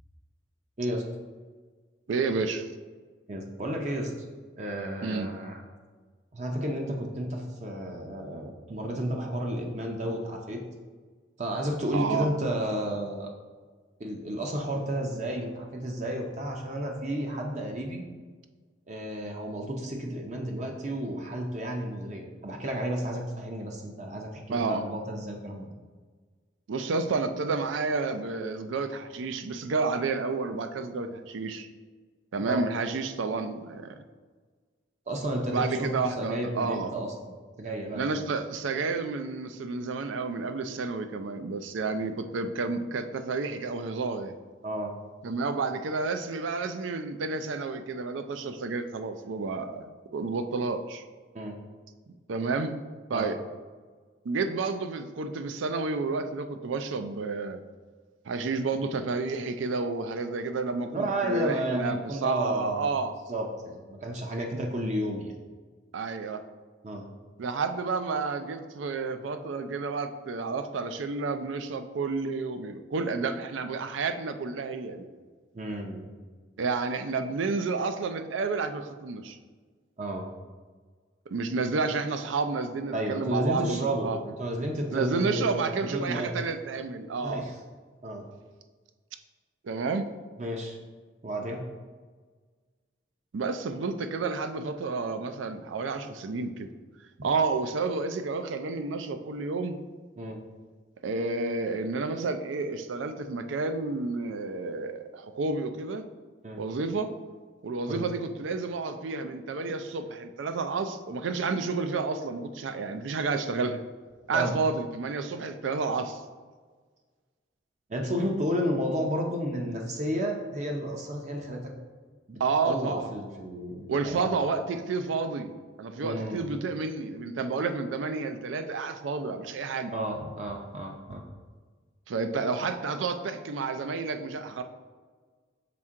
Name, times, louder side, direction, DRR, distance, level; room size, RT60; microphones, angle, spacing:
voice 1, 2.1-2.7 5.0-5.3 11.9-12.3 24.5-24.8 26.7-31.7 32.3-34.0 35.5-36.9 37.9-44.3 45.2-51.0 52.3-52.7 53.1-53.4 54.2-57.6 58.3-63.1 65.9-66.4 67.4-75.1 76.6-79.4 81.3-84.2 84.9-87.5 89.6-90.1 93.3-96.7 97.2-99.8 101.0-106.0 106.6-107.1 107.6-113.8 114.3-116.2 122.4-123.1 123.9-125.5 125.8-129.9 132.1-134.6, right 4 dB, 85° right, 8 dB, 0.4 m, -30 dB
voice 2, 3.3-4.1 4.6-5.6 6.3-10.6 11.4-13.3 14.0-18.0 18.9-25.7 32.4-32.6 35.1-37.1 37.6-38.2 44.6-44.9 51.3-51.6 53.1-53.3 60.9-62.9 63.3-65.3 66.8-67.1 75.5-76.1 80.0-80.3 82.9-86.4 87.2-87.5 88.0-88.2 90.4-90.8 91.2-91.6 100.2-100.4 106.4-106.6 107.9-108.0 114.3-114.5 117.9-121.7 122.3-124.3 126.0-126.4 129.9-131.2, right 1 dB, 35° right, 1 dB, 0.5 m, -32 dB
6.0 x 4.3 x 3.7 m, 1.5 s
head